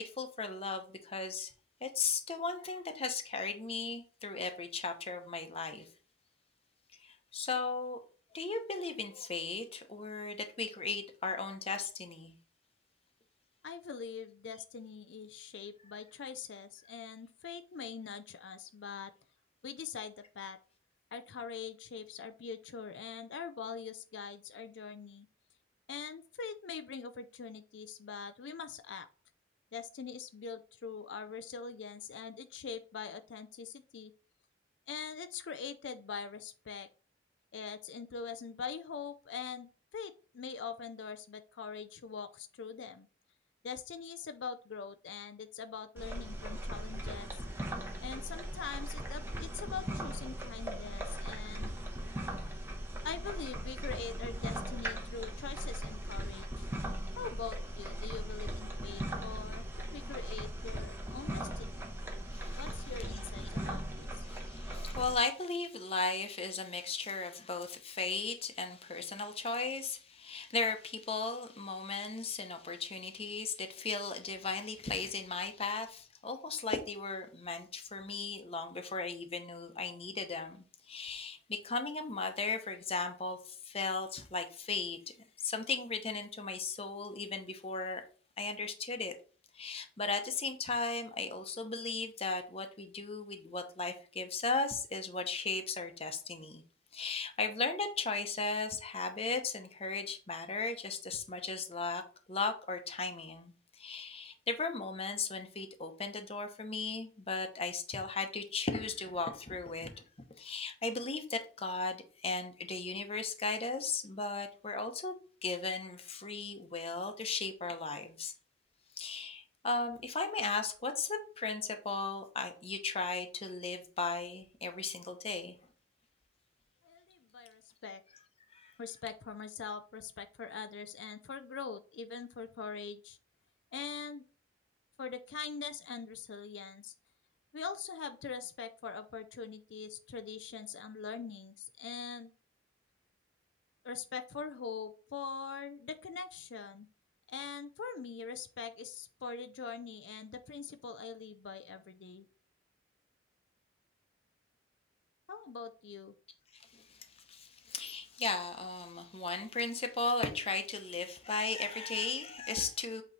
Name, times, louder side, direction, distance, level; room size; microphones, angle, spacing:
voice 1, 0.0-1.5 1.8-5.9 7.0-8.0 8.3-12.4 62.3-62.6 64.2-88.0 88.4-89.1 89.5-96.6 96.9-102.0 102.3-110.0 110.4-115.1 115.4-118.3 119.0-125.5 128.5-128.7 156.7-163.0, left 4 dB, 30° left, 0.8 m, -36 dB
voice 2, 13.6-19.1 19.6-20.6 21.1-25.3 25.9-29.1 29.7-34.1 34.9-36.9 37.5-43.1 43.6-47.3 48.0-51.7 53.0-56.7 57.2-61.8 62.6-64.3 126.8-128.0 128.8-133.2 133.7-134.2 135.0-136.9 137.5-142.3 143.8-146.9 147.3-152.3 155.3-156.1, left 6 dB, 80° left, 0.4 m, -43 dB
sound 1, 46.0-65.1, right 1 dB, 15° right, 0.9 m, -39 dB
8.2 x 3.0 x 4.0 m
head